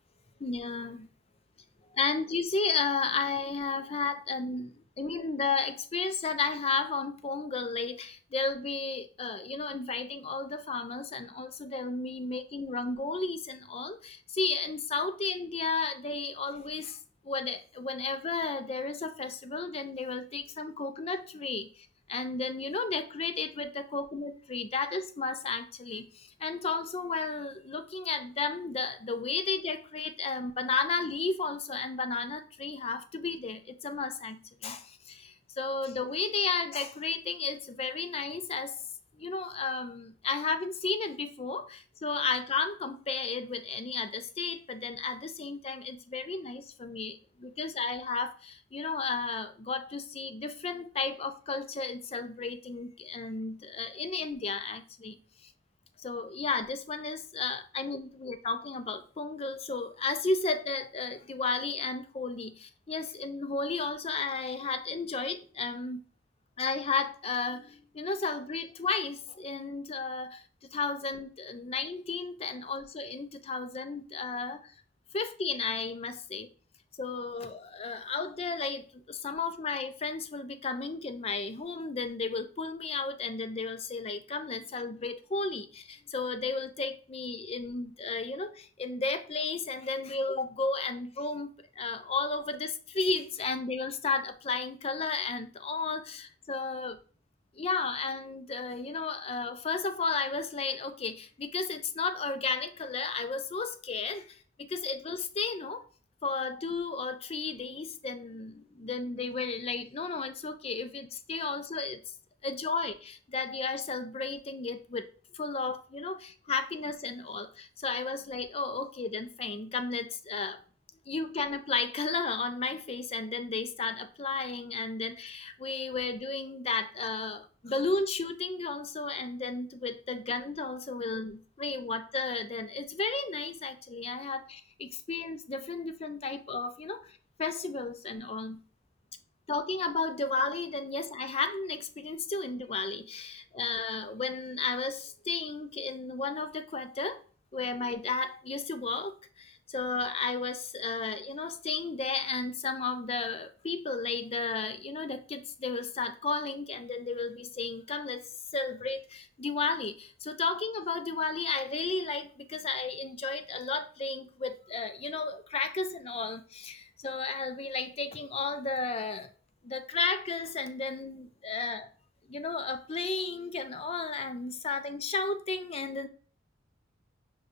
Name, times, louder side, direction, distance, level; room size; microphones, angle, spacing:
voice 1, 0.4-1.1 1.9-17.0 17.2-38.8 39.1-55.5 56.0-66.0 66.6-70.4 70.7-74.7 75.1-76.5 77.0-97.0 97.6-105.8 106.2-112.0 112.4-115.1 115.3-120.6 121.1-138.6 139.5-147.2 147.5-158.2 158.5-169.3 169.6-171.9 172.3-176.1, left 4 dB, 30° left, 0.4 m, -33 dB
6.3 x 2.3 x 2.5 m
head